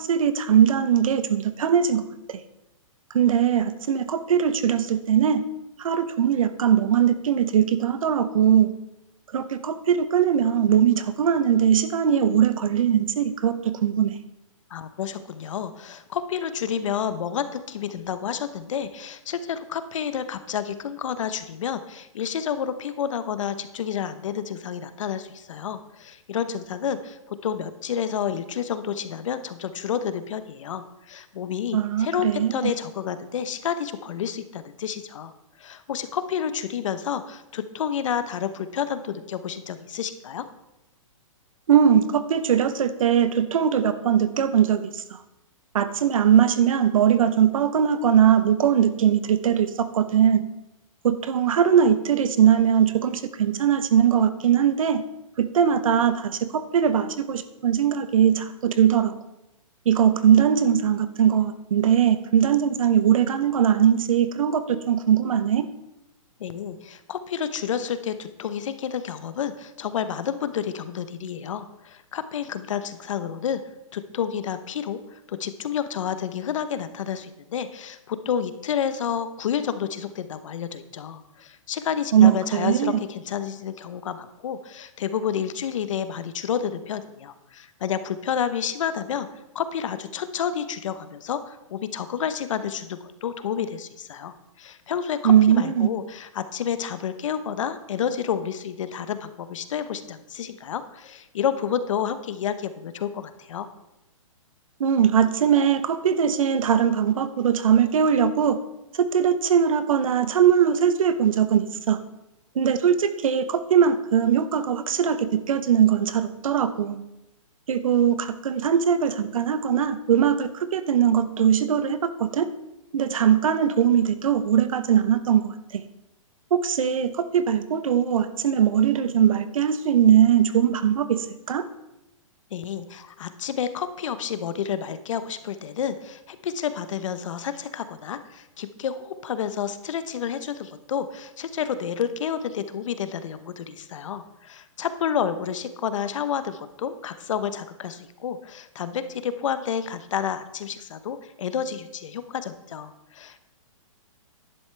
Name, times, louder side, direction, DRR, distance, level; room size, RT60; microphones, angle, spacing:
voice 1, 0.0-2.4 3.1-5.5 5.8-8.7 9.3-14.1 31.7-32.7 41.7-45.2 45.7-50.4 51.0-55.0 55.4-59.1 59.9-65.7 82.1-83.0 95.2-95.9 104.8-108.6 109.0-112.0 112.5-117.0 117.7-122.5 122.9-125.8 126.5-131.7, right 8 dB, 75° right, 12 dB, 0.9 m, -20 dB
voice 2, 14.7-35.3 35.6-40.4 66.4-73.6 73.9-89.3 89.5-103.7 132.5-153.4, left 8 dB, 65° left, 12 dB, 0.9 m, -30 dB
11.0 x 11.0 x 3.4 m, 0.94 s
hypercardioid pair, 150°, 18 cm